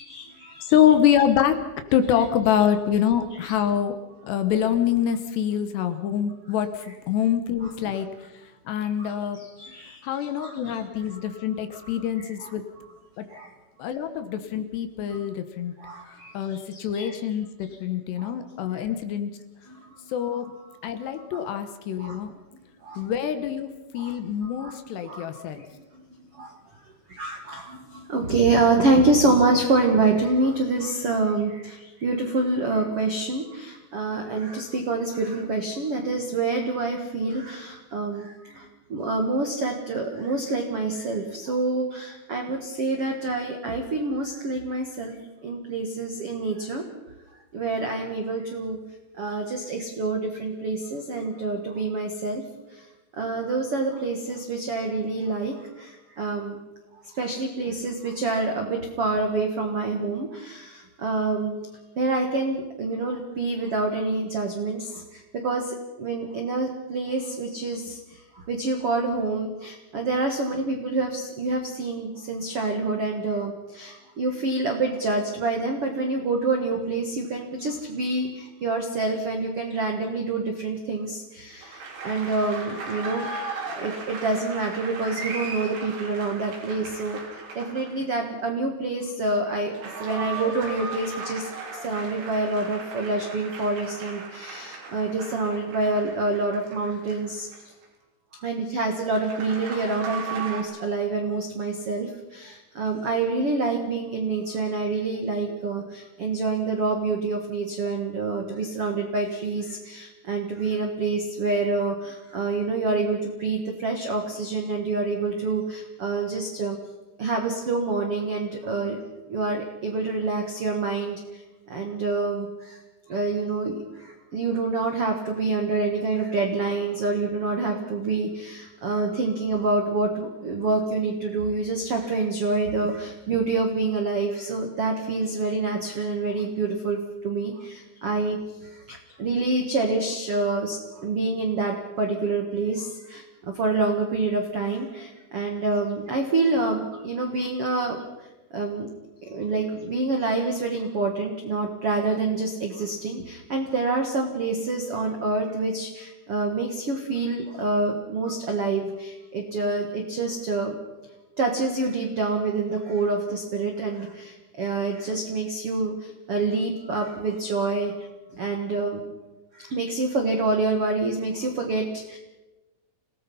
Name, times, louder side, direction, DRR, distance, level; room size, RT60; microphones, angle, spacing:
voice 1, 0.0-0.7 3.4-3.5 8.8-10.8 11.1-11.4 12.2-12.5 13.3-13.5 15.8-17.2 18.2-18.3 18.7-18.9 19.7-20.1 20.7-20.8 21.1-21.4 21.9-22.2 22.5-23.0 23.9-24.2 24.4-24.8 25.0-25.2 25.5-25.6 25.9-26.5 27.1-45.1 45.4-46.8 47.5-48.8 49.2-52.4 52.7-52.8 53.1-56.6 57.0-61.6 61.9-83.3 83.7-97.5 98.4-116.7 117.2-119.0 119.3-121.4 121.7-122.8 123.1-137.0 137.2-148.0 148.5-148.9 149.3-160.7 161.4-167.9 168.3-169.0 169.5-172.2, right 3 dB, 65° right, 3 dB, 1.4 m, -27 dB
voice 2, 0.6-1.6 1.9-3.9 4.2-8.1 8.7-9.4 10.0-12.6 13.2-13.3 13.8-15.7 16.3-19.4 20.1-20.5 20.8-22.3 23.0-23.7 23.9-25.6, left 9 dB, 70° left, 9 dB, 3.0 m, -25 dB
sound 1, 81.6-88.2 89.5-97.8 99.1-100.6, right 3 dB, 80° right, 6.4 m, -37 dB
28.0 x 18.0 x 5.6 m, 1.1 s
omnidirectional pair, 5.5 m